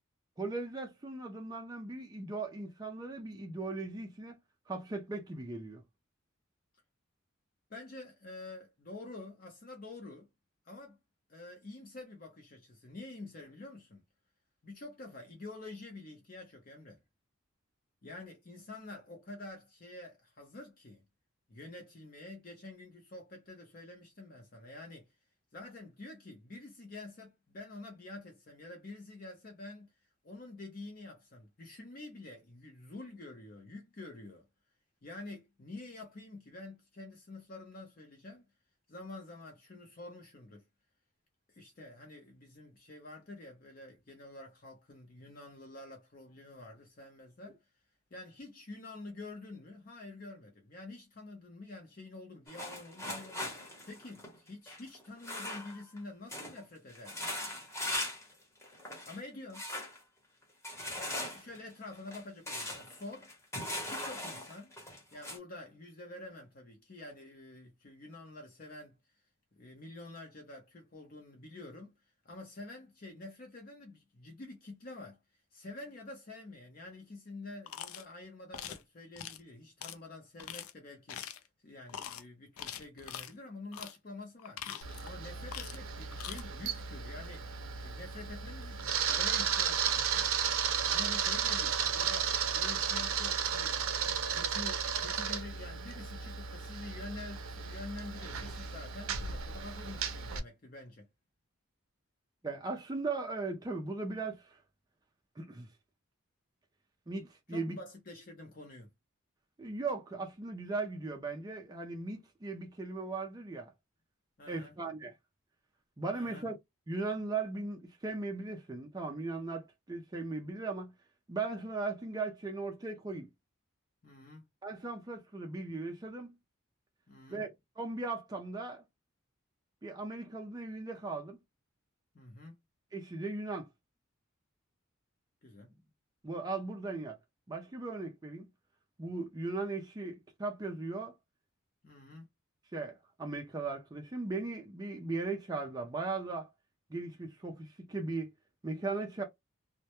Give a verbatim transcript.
Polarizasyonun adımlarından biri ideo insanları bir ideoloji içine hapsetmek gibi geliyor. Bence e, doğru, aslında doğru ama e, iyimser bir bakış açısı. Niye iyimser biliyor musun? Birçok defa ideolojiye bile ihtiyaç yok Emre. Yani insanlar o kadar şeye hazır ki yönetilmeye. Geçen günkü sohbette de söylemiştim ben sana. Yani zaten diyor ki birisi gelse ben ona biat etsem ya da birisi gelse ben onun dediğini yapsam. Düşünmeyi bile zul görüyor, yük görüyor. Yani niye yapayım ki? Ben kendi sınıflarımdan söyleyeceğim. Zaman zaman şunu sormuşumdur. İşte hani bizim bir şey vardır ya böyle genel olarak halkın Yunanlılarla problemi vardır, sevmezler. Yani hiç Yunanlı gördün mü? Hayır görmedim. Yani hiç tanıdın mı? Yani şeyin oldu mu? Diyaloğun oldu mu? Peki hiç hiç tanımadığın birisinden nasıl nefret eder? Ama ediyor. Şöyle etrafına bakacak olursan sor. Birçok insan, yani burada yüzde veremem tabii ki. Yani e, Yunanlıları seven e, milyonlarca da Türk olduğunu biliyorum. Ama seven şey nefret eden de bir, ciddi bir kitle var. Seven ya da sevmeyen. Yani ikisinden burada ayırmadan da söyleyebilir. Hiç tanımadan sevmek de belki yani bir tür şey görünebilir ama onun açıklaması var. Ama nefret etmek bir şey yüktür. Yani nefret etmemiz öyle ihtiyaç. Ama bir şey değil. Öyle ihtiyaç yok. Kötü, kötü bir, yani birisi çıkıp da sizi yönel, yönlendiriyorsa siz zaten bu demektir bence. Yani aslında e, tabii bu da biraz mit diye çok bir... basitleştirdim konuyu. Yok, aslında güzel gidiyor bence. Hani mit diye bir kelime vardır ya. Hı-hı. Efsane. Bana Hı-hı. mesela Yunanlılar bin, sevmeyebilirsin. Tamam, Yunanlılar Türkleri sevmeyebilir ama ben sana hayatın gerçeğini ortaya koyayım. Hı-hı. Ben San Francisco'da bir yıl yaşadım. Hı-hı. Ve son bir haftamda bir Amerikalı'nın evinde kaldım. Hı-hı. Eşi de Yunan. Güzel. Bu, al buradan yak. Başka bir örnek vereyim. Bu Yunan eşi kitap yazıyor. Hı hı. Şey, Amerikalı arkadaşım. Beni bir, bir yere çağırdılar. Bayağı da gelişmiş, sofistike bir mekana çağırdılar.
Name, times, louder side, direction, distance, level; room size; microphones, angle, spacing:
voice 1, 0.4-4.4 4.7-5.8 102.4-104.6 105.4-105.7 107.1-107.8 109.6-113.7 114.5-115.1 116.0-116.5 116.9-120.9 121.3-123.3 124.6-126.3 127.3-128.8 129.8-131.4 132.9-133.7 136.2-137.2 137.5-138.5 139.0-141.1 142.7-146.5 146.9-148.3 148.6-149.2, right 3 dB, 20° right, 0.4 m, -38 dB
voice 2, 7.7-10.3 10.6-11.0 11.3-14.0 14.6-17.0 18.0-21.0 21.5-25.1 25.5-29.9 30.2-34.5 35.0-38.5 38.9-40.6 41.5-47.6 48.1-57.3 59.0-59.6 61.0-63.3 63.9-64.8 65.1-69.0 69.6-71.9 72.2-75.2 75.5-84.6 85.0-87.6 87.8-90.4 90.9-93.8 94.3-101.1 107.5-108.9 114.4-114.7 116.1-116.5 124.0-124.4 127.1-127.4 132.1-132.6 135.4-135.7 141.8-142.3, left 2 dB, 40° left, 0.6 m, -48 dB
sound 1, 52.5-56.0 56.3-56.6 56.9-58.3 58.6-59.2 59.5-60.0 60.6-65.4, left 1 dB, 15° left, 0.8 m, -40 dB
sound 2, 77.7-78.1 78.5-78.8 79.2-79.4 79.8-80.0 80.4-80.7 81.1-81.5 81.9-82.2 82.6-83.3 83.7-84.0 84.4-85.1 85.5-85.9 86.1-86.4, left 10 dB, 85° left, 0.4 m, -43 dB
Camera, 84.8-100.4, right 7 dB, 80° right, 0.5 m, -34 dB
2.1 x 2.1 x 2.8 m
head